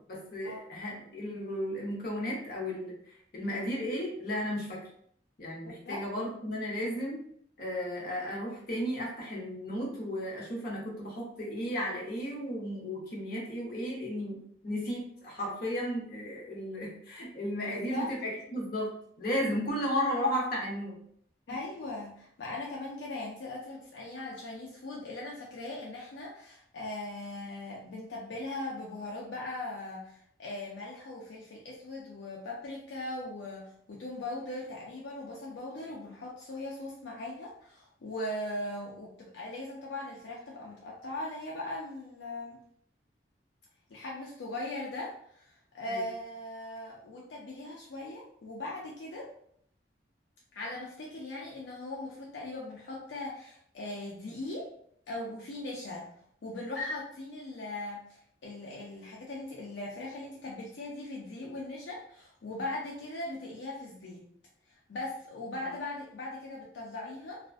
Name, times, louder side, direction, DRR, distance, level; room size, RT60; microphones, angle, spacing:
voice 1, 0.0-2.9 3.3-4.8 5.4-7.2 7.6-18.9 19.2-21.0 45.9-46.0, equal, 55° left, -3 dB, 0.8 m, -34 dB
voice 2, 17.7-18.1 21.5-42.6 43.9-49.3 50.5-54.7 55.1-56.1 56.4-64.2 64.9-67.4, left 2 dB, 85° left, -3 dB, 0.5 m, -39 dB
2.4 x 2.1 x 2.4 m, 0.65 s
head